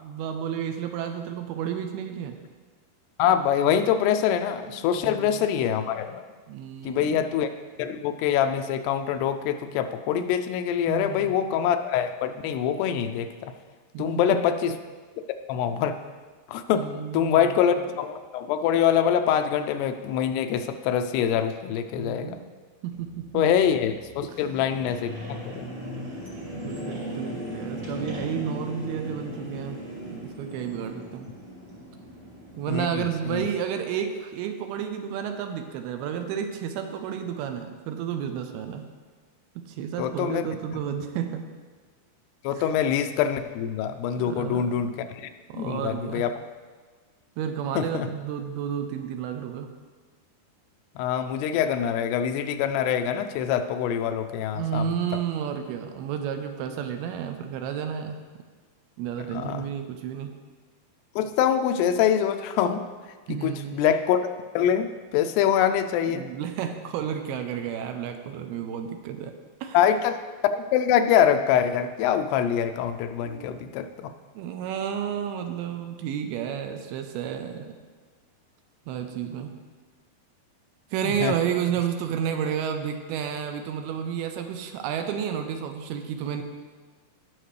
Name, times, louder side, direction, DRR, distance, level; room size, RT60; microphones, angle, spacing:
voice 1, 0.0-2.4 4.7-5.4 6.5-7.3 10.9-11.4 13.9-14.4 16.7-17.6 22.0-22.4 22.8-23.5 24.2-24.4 26.5-29.8 30.1-31.3 32.6-38.9 39.6-41.5 42.5-42.7 44.2-44.9 45.5-46.3 47.4-49.7 54.5-58.2 59.0-60.3 63.3-63.9 66.1-69.8 73.2-73.6 74.4-77.8 78.9-79.5 80.9-86.4, right 8 dB, 80° right, 7 dB, 2.4 m, -31 dB
voice 2, 3.2-6.2 6.8-7.5 7.8-13.5 14.0-14.7 15.5-16.0 16.5-16.9 17.1-22.4 23.3-25.7 32.7-33.5 40.0-40.5 42.4-45.3 45.6-46.3 47.8-48.1 51.0-54.8 59.3-59.7 61.2-62.8 63.3-64.3 64.6-66.2 69.7-70.2 70.5-74.1 81.0-81.3, left 9 dB, 85° left, 8 dB, 2.7 m, -24 dB
sound 1, 22.9-32.7, equal, 45° right, 1.0 m, -38 dB
17.0 x 5.8 x 3.2 m, 1.5 s
omnidirectional pair, 4.7 m